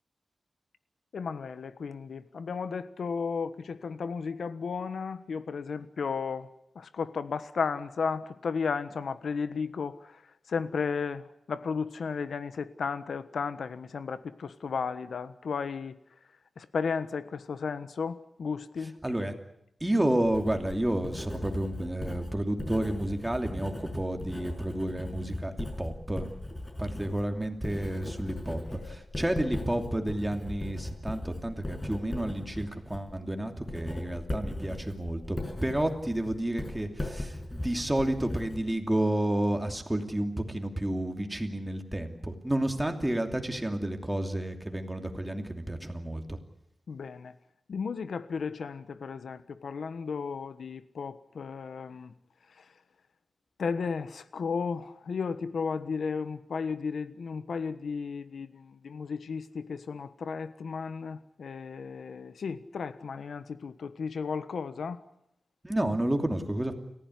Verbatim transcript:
Emanuele, quindi abbiamo detto che c'è tanta musica buona, io per esempio ascolto abbastanza, tuttavia insomma prediligo sempre la produzione degli anni settanta e ottanta che mi sembra piuttosto valida. Tu hai esperienza in questo senso? Gusti? Allora, io, guarda, io sono proprio un eh, produttore musicale, mi occupo di produrre musica hip hop, particolarmente sull'hip hop. C'è dell'hip hop degli anni settanta ottanta che è più o meno all'incirca quando è nato, che in realtà mi piace molto, però ti devo dire che di solito prediligo ascolti un pochino più vicini nel tempo, nonostante in realtà ci siano delle cose che vengono da quegli anni che mi piacciono molto. Bene. Di musica più recente, per esempio, parlando di pop ehm, tedesco, io ti provo a dire un paio di, re- un paio di, di- di musicisti che sono Trettmann. eh, sì, Trettmann innanzitutto, ti dice qualcosa? No, non lo conosco, cosa?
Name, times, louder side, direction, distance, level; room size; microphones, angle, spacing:
voice 1, 1.1-6.5 6.7-10.2 10.5-16.0 16.6-19.0 28.8-29.0 46.9-47.3 47.7-52.1 52.6-52.7 53.6-65.0, left 5 dB, 85° left, 1.3 m, -34 dB
voice 2, 19.0-19.3 19.8-26.3 26.8-46.4 65.6-66.7, right 1 dB, 10° right, 2.8 m, -31 dB
Writing, 20.2-39.0, left 1 dB, 25° left, 6.3 m, -39 dB
29.5 x 15.5 x 9.8 m
wide cardioid pair, 110°, 0 cm